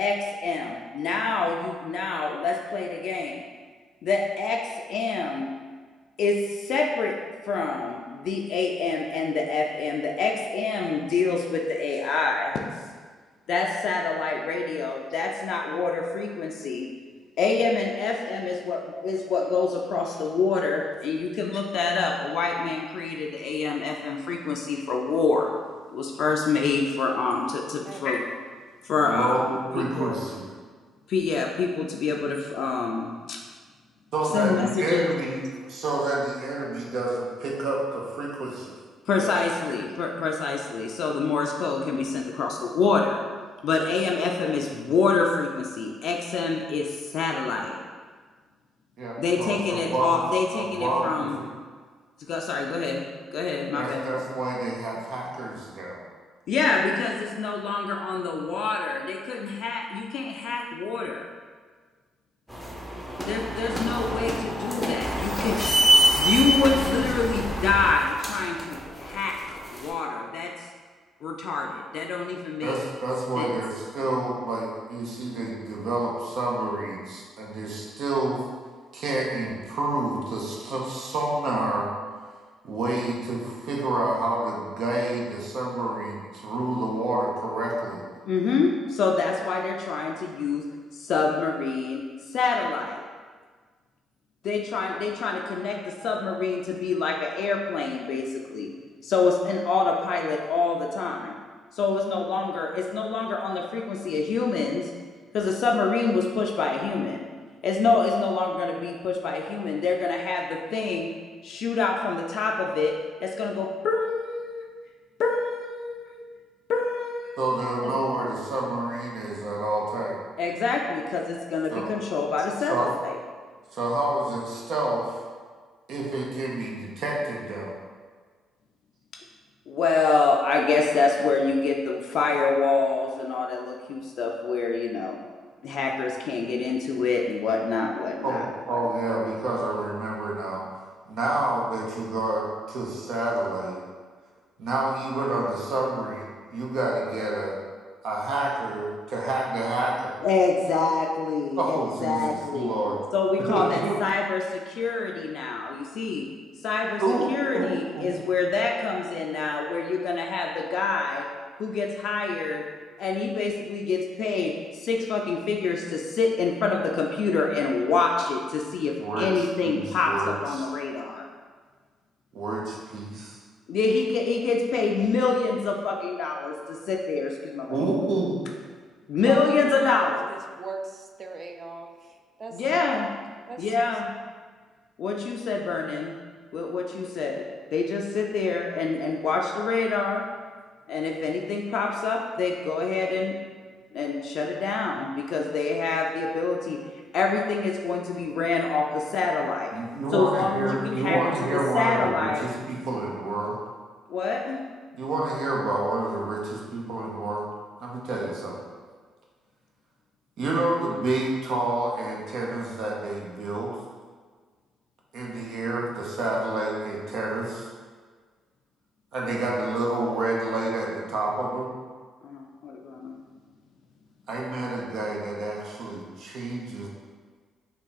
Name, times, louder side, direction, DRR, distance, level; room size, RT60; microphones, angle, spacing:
voice 1, 0.0-3.4 4.0-4.6 4.9-5.5 6.2-7.1 7.4-12.6 13.5-16.9 17.4-25.5 25.9-28.2 28.8-30.2 31.1-33.4 34.3-35.1 39.1-43.2 43.6-47.8 49.2-51.4 52.3-53.1 53.3-54.1 56.5-61.3 63.2-65.6 66.2-70.5 71.2-72.8 73.4-73.5 88.3-90.6 90.9-92.0 92.3-93.0 94.4-98.7 99.0-101.4 101.7-104.9 105.3-107.3 107.6-111.1 111.4-112.9 113.2-114.7 115.2-116.2 116.7-117.4 117.8-117.9 120.4-123.2 129.7-135.2 135.6-138.5 138.7-138.8 150.2-152.8 153.1-156.3 156.6-157.0 157.3-161.2 161.6-162.6 163.0-171.2 173.7-177.8 179.1-180.3 182.5-183.1 183.6-184.1 185.0-186.1 186.5-187.4 187.7-190.2 190.9-193.3 193.9-196.8 197.1-199.7 200.1-201.2 201.5-202.5 204.1-204.6 219.2-219.3 222.2-223.1, left 4 dB, 70° left, 1 dB, 0.3 m, -26 dB
voice 2, 29.0-30.5 34.1-38.7 39.1-39.3 49.0-50.2 50.5-51.5 53.7-56.0 72.6-78.4 78.9-81.9 82.6-88.0 117.4-120.2 121.7-121.9 122.7-122.9 123.7-125.2 125.9-127.7 138.2-140.6 141.1-143.8 144.6-147.6 148.0-150.2 151.6-153.0 153.5-154.0 157.0-157.7 157.9-158.2 169.0-170.7 172.3-173.4 177.7-178.4 199.7-203.6 204.9-207.5 207.8-208.6 210.4-213.7 215.1-217.7 219.1-221.7 224.3-226.9, right 2 dB, 70° right, -2 dB, 0.7 m, -28 dB
sound 1, 62.5-69.9, right 1 dB, 5° right, 0.6 m, -26 dB
voice 3, 179.2-183.0 183.5-183.9, right 3 dB, 45° right, 4 dB, 0.3 m, -38 dB
3.6 x 2.3 x 4.0 m, 1.5 s
cardioid pair, 90°, 0 cm